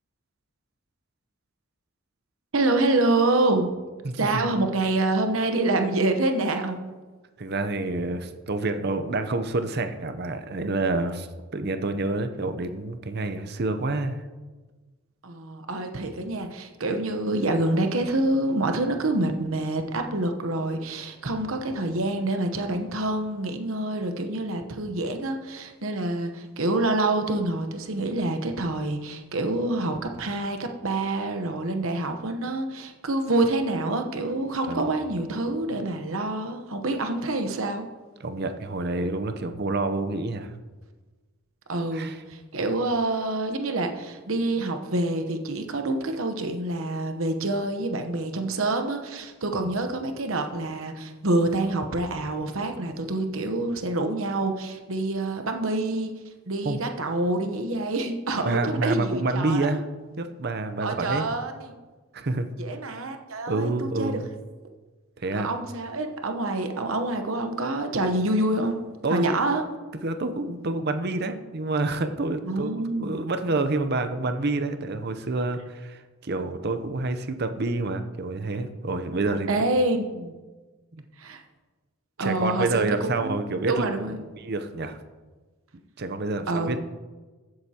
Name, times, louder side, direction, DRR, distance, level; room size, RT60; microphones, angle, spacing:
voice 1, 2.5-3.7 4.2-6.8 15.2-37.9 41.7-56.1 56.5-59.8 60.8-61.7 62.6-64.2 65.3-68.8 69.1-69.6 72.4-73.2 79.5-80.3 81.2-81.4 82.2-84.3 86.5-86.8, right 2 dB, 70° right, 6 dB, 1.0 m, -27 dB
voice 2, 4.0-4.4 7.4-11.3 11.5-14.2 34.7-34.9 38.2-40.5 41.9-42.2 56.6-56.8 58.4-59.8 60.2-61.3 62.1-62.5 63.5-64.2 65.2-65.5 69.0-69.3 70.0-79.5 80.9-81.0 82.2-83.9 84.4-85.0 86.0-86.8, right 2 dB, 50° right, 9 dB, 0.7 m, -28 dB
15.0 x 7.9 x 2.9 m, 1.3 s
head